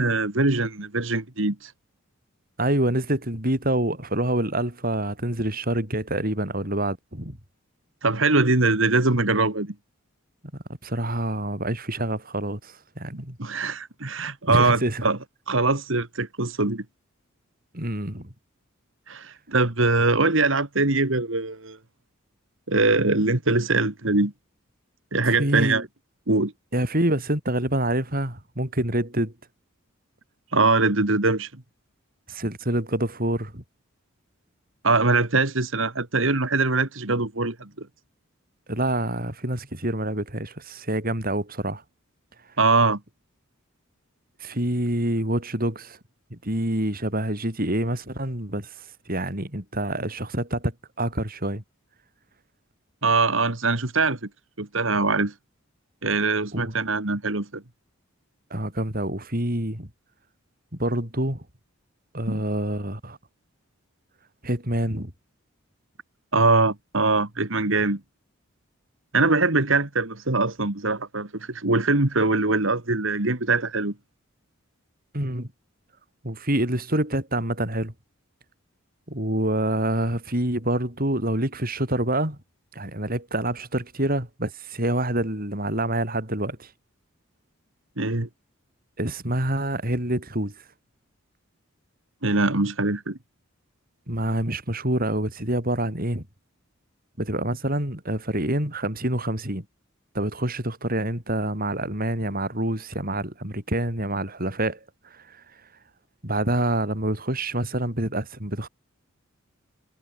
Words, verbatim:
فيرجن فيرجن جديد. ايوه نزلت البيتا وقفلوها، والالفا هتنزل الشهر الجاي تقريبا او اللي بعده. طب حلوة دي، ده ده لازم نجربها دي. بصراحة مبقاش في شغف خلاص يعني. اه آه، خلاص سبت القصة دي. امم طب آه، قول لي ألعاب تاني ايه غير آه، اللي انت لسه قلتها دي، ايه حاجات في تانية؟ قول. يعني في، بس انت غالبا عارفها، ممكن ردد. اه ريد ديد ريدمشن. سلسلة جاد اوف وور. اه ما لعبتهاش لسه، انا حتى تقريبا الوحيدة اللي ما لعبتش جاد اوف وور لحد دلوقتي. لا في ناس كتير ما لعبتهاش، بس هي جامدة أوي بصراحة. اه في واتش دوجز، دي شبه جي تي ايه مثلا، بس يعني انت الشخصية بتاعتك اكر شوية. اه اه انا أنا شفتها على فكرة، شفتها وعارفها يعني، و- وسمعت انا عنها حلوة فعلا. اه جامدة أوي. وفي برضو آه هيتمان. اه اه بيتمان جامد. انا بحب الكاركتر نفسها اصلا بصراحة، ف- ف- ف- والفيلم ف- وال- وال- قصدي الجيم بتاعتها حلو. مم. وفي الستوري بتاعتها عامة حلو. وفي برضو لو ليك في الشوتر بقى، يعني انا لعبت العاب شوتر كتيرة، بس هي واحدة اللي معلقة معايا لحد دلوقتي. ايه؟ اسمها هيلة لوز. إيه لا مش عارف دي. ما مش مشهورة أوي، بس دي عبارة عن ايه. بتبقى مثلا آه، فريقين خمسين وخمسين. انت بتخش تختار، يعني انت مع الألمان يا مع الروس يا مع الأمريكان يا مع الحلفاء. بعدها لما بتخش مثلا بتتقسم،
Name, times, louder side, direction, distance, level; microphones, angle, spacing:
voice 1, 0.0-1.7 8.0-9.7 13.1-15.2 15.5-16.8 19.1-21.8 22.7-24.3 25.1-25.8 26.3-26.5 30.5-31.5 34.8-37.9 42.6-43.0 53.0-54.2 54.6-55.3 56.0-57.6 62.3-62.4 66.3-68.0 69.1-73.9 88.0-88.3 92.2-93.2, right 3 dB, 65° right, 2.3 m, -22 dB
voice 2, 2.6-7.4 10.8-13.4 14.5-15.0 17.7-18.3 25.3-25.9 26.7-29.3 32.3-33.6 38.7-41.8 44.4-46.0 46.3-51.6 56.5-56.7 58.5-59.9 60.8-61.4 62.1-63.2 64.4-65.1 75.1-75.5 76.2-77.9 79.1-82.4 82.7-86.7 89.0-90.6 94.1-96.2 97.2-99.6 100.1-105.4 106.2-108.7, right 1 dB, 45° right, 6.9 m, -27 dB
head